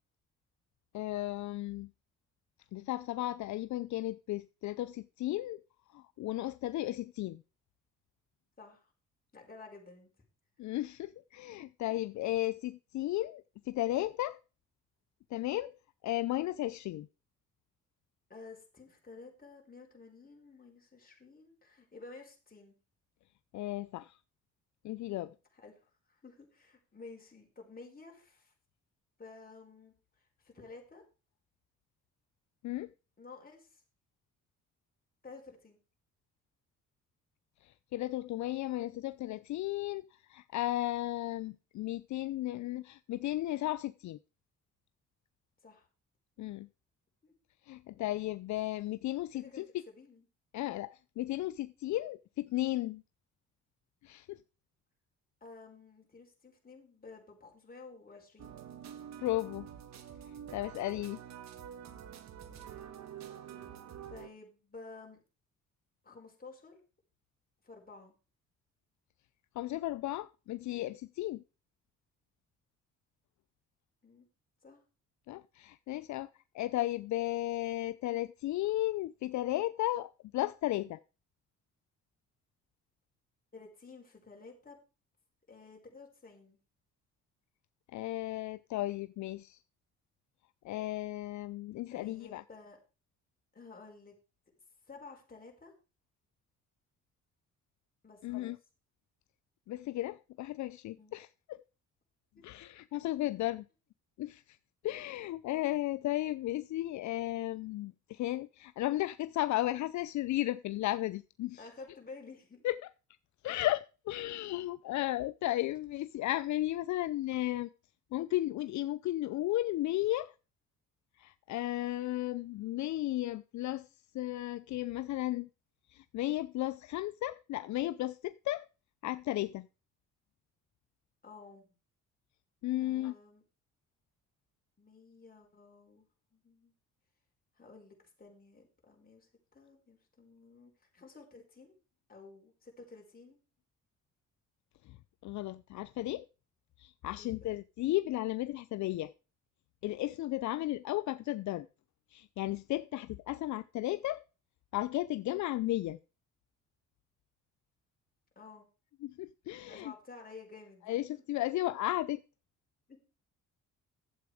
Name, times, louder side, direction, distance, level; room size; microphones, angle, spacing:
voice 1, 0.9-1.9 2.7-5.6 5.9-7.4 10.6-14.4 15.3-15.7 16.0-17.1 23.5-24.2 24.8-25.3 32.6-32.9 37.6-40.0 40.3-44.2 46.4-46.7 47.7-49.7 50.5-53.0 54.0-54.4 59.2-59.7 60.5-61.2 69.6-71.4 75.3-76.3 76.5-81.0 87.9-89.6 90.6-92.4 98.2-98.6 99.7-101.3 102.4-103.6 104.2-104.6 104.8-111.6 112.6-112.8 113.4-117.7 118.1-120.3 121.2-123.9 124.1-125.5 125.9-128.7 129.0-129.7 132.6-133.2 145.2-146.3 146.8-149.1 149.8-151.7 152.1-154.2 154.7-156.0 159.0-159.9 160.9-162.2, left 16 dB, 70° left, 0.5 m, -34 dB
voice 2, 9.3-10.1 18.3-22.8 25.1-25.8 26.1-28.5 29.2-29.9 30.5-31.0 33.2-33.8 35.2-35.8 45.6-45.9 47.2-47.3 49.3-50.3 55.4-58.6 62.5-62.6 64.1-65.2 66.0-66.8 67.6-68.1 74.0-74.3 74.6-74.8 83.5-84.8 85.5-86.6 92.0-92.8 93.5-94.1 94.9-95.7 98.0-98.5 101.0-101.2 102.4-102.5 111.6-112.7 131.2-131.7 132.8-133.4 134.8-136.1 136.3-136.7 137.6-141.7 142.1-143.4 147.1-147.6 158.4-158.7 159.7-161.2 162.9-163.0, left 4 dB, 30° left, 5.0 m, -52 dB
sound 1, 58.4-64.3, right 9 dB, 65° right, 1.4 m, -47 dB
12.0 x 8.0 x 4.9 m
cardioid pair, 90°, 30 cm